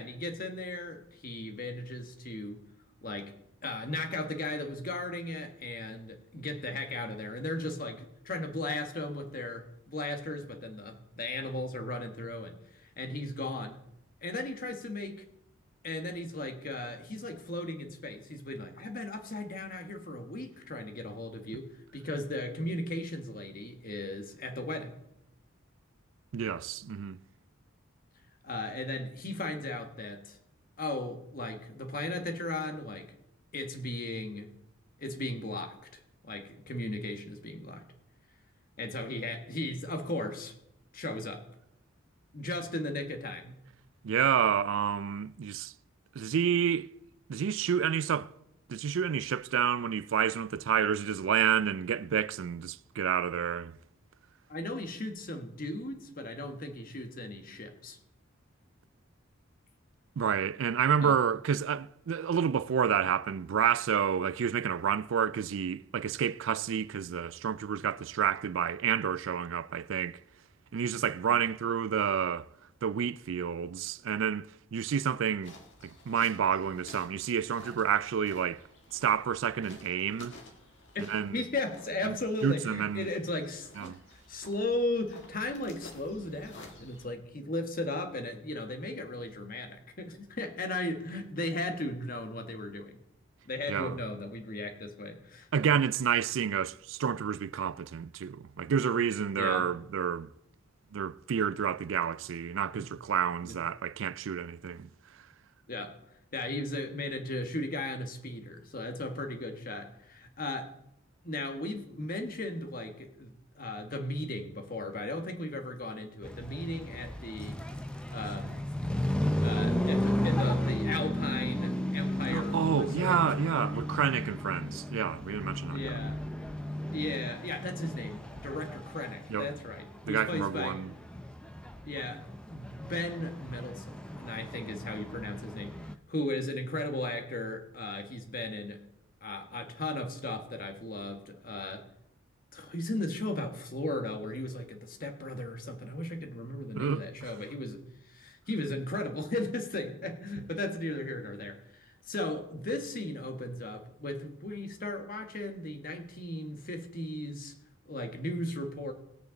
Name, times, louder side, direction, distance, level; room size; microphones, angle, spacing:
voice 1, 0.0-2.6 3.0-3.3 3.6-13.8 14.2-15.2 15.8-25.0 28.4-30.4 30.8-33.1 33.5-34.5 35.0-35.7 36.2-37.8 38.8-40.5 40.9-41.4 42.3-43.5 54.5-58.0 61.0-61.2 71.3-71.4 80.9-81.0 81.3-93.0 93.5-95.8 99.4-99.7 102.7-102.8 103.4-103.6 105.7-105.9 106.3-110.7 111.2-117.6 118.1-118.6 119.4-123.2 125.7-126.2 126.9-130.8 131.8-132.2 132.5-135.7 136.1-138.8 139.2-141.9 142.5-157.5 157.8-158.9, left 2 dB, 45° left, 1.4 m, -36 dB
voice 2, 26.3-27.2 44.0-45.7 46.2-46.9 47.3-48.3 48.7-53.8 60.2-70.2 70.7-72.5 72.8-75.5 75.8-78.6 78.9-80.4 81.0-81.4 82.0-82.2 82.4-83.1 83.8-84.0 93.7-94.0 95.5-100.3 100.9-104.9 122.3-126.0 129.3-129.5 130.0-130.9 146.8-147.0, right 8 dB, 70° right, 0.4 m, -29 dB
sound 1, 75.4-87.1, left 2 dB, 60° left, 1.9 m, -53 dB
sound 2, 116.2-135.9, left 1 dB, 5° left, 0.5 m, -34 dB
18.0 x 8.3 x 3.9 m
head